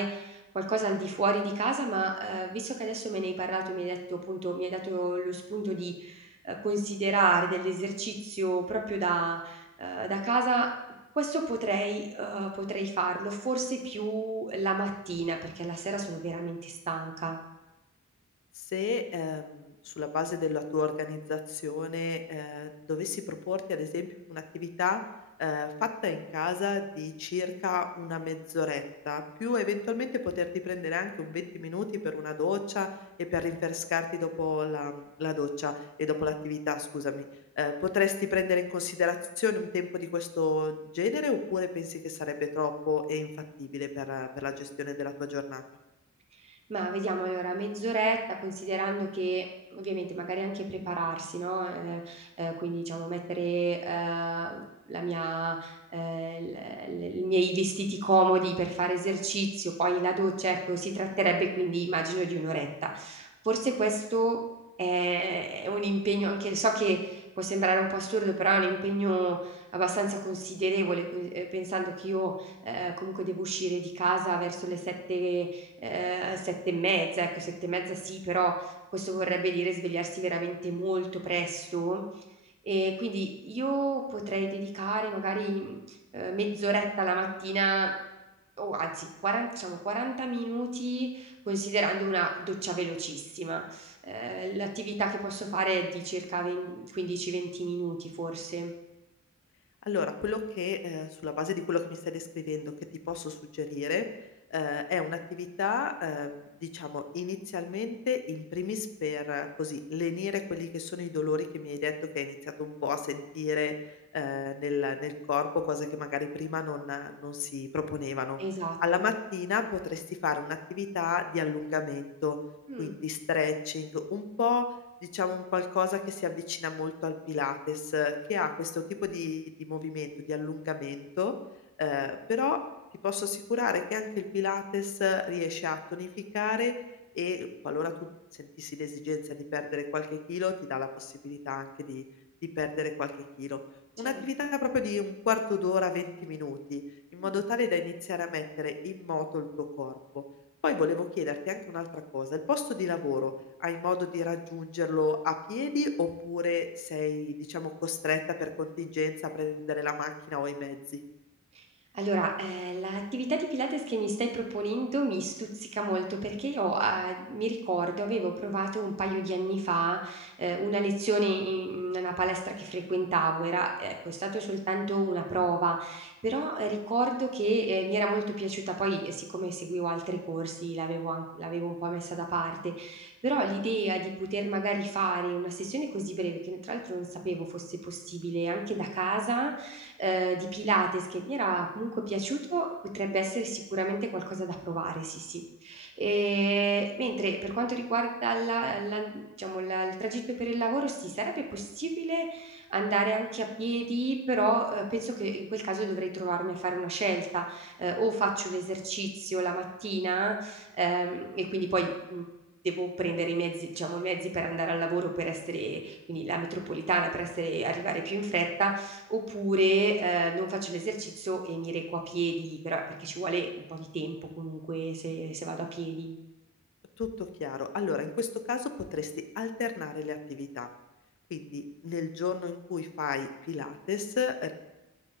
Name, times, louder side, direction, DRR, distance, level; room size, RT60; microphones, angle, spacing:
voice 1, 0.0-10.7 11.2-17.4 46.7-49.5 49.7-64.4 64.8-82.0 82.6-87.9 88.6-98.7 118.4-119.1 122.7-122.9 144.0-144.2 147.2-147.4 161.6-161.7 161.9-212.2 212.6-226.1, right 2 dB, 30° right, 4 dB, 0.4 m, -30 dB
voice 2, 18.7-25.0 25.4-32.9 33.2-37.3 37.6-43.3 43.6-45.6 99.9-102.7 103.1-104.1 104.5-113.7 114.1-118.4 118.8-122.4 122.8-124.7 125.1-131.3 131.8-132.6 133.0-136.1 136.3-136.8 137.1-137.9 138.4-139.2 139.5-142.0 142.6-143.1 143.4-143.6 144.0-146.8 147.1-149.5 149.8-150.2 150.6-153.3 153.6-161.0 227.0-229.1 229.4-230.7 231.3-234.5, left 6 dB, 65° left, 10 dB, 0.3 m, -31 dB
4.0 x 3.3 x 3.6 m, 0.98 s
head